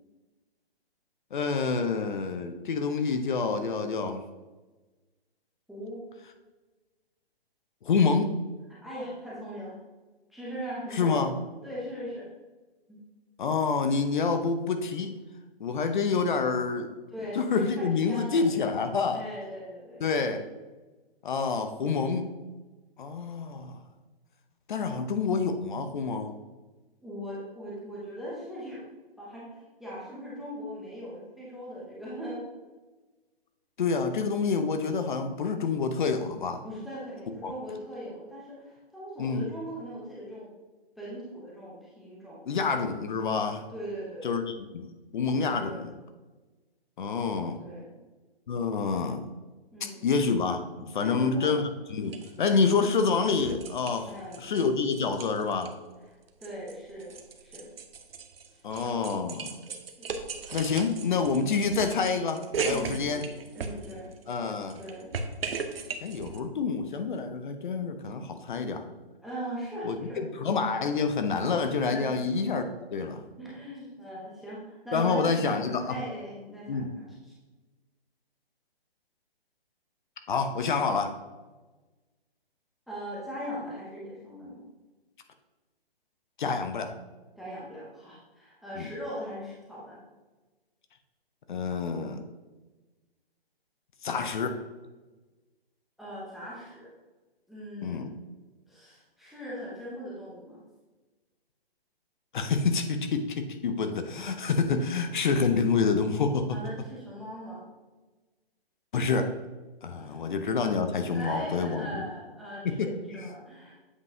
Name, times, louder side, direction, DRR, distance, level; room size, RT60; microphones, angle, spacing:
voice 1, 1.3-4.2 7.8-8.3 10.9-11.3 13.4-15.2 15.6-16.9 17.4-19.2 20.0-20.4 21.2-22.3 23.0-23.8 24.7-26.3 33.8-36.6 37.4-37.5 39.2-39.5 42.5-43.7 44.2-44.9 45.1-45.9 47.0-47.6 48.5-49.3 49.8-51.6 51.9-55.7 58.6-59.6 60.5-62.4 62.7-63.2 64.3-64.8 66.0-68.9 69.8-72.6 72.9-73.2 74.9-76.0 76.7-76.9 80.3-81.1 86.4-86.9 88.8-88.9 91.5-92.2 94.0-94.6 97.8-98.1 102.3-106.6 108.9-109.3 109.8-112.0 112.6-113.3, left 5 dB, 50° left, 7 dB, 0.6 m, -27 dB
voice 2, 5.7-6.0 8.7-9.8 10.3-11.2 11.6-12.3 12.9-13.0 17.1-20.4 27.0-28.9 29.2-32.5 36.6-40.5 41.0-42.4 43.7-44.4 45.4-45.9 47.6-48.0 49.7-50.1 51.0-51.6 54.0-54.5 56.4-57.1 57.4-57.7 58.5-58.6 60.0-60.2 61.7-61.8 62.6-63.3 63.6-64.1 64.8-65.1 69.2-70.2 71.8-72.2 73.4-77.3 82.9-84.6 87.3-90.0 96.0-96.9 97.5-98.2 98.7-100.6 106.5-107.7 110.0-110.2 111.1-113.7, equal, ahead, -8 dB, 0.6 m, -40 dB
sound 1, 52.1-52.3 52.6-54.7 54.9-55.7 56.0-64.2 64.6-66.4, right 4 dB, 70° right, 0.8 m, -37 dB
8.1 x 5.3 x 2.7 m, 1.2 s
hypercardioid pair, 150°, 31 cm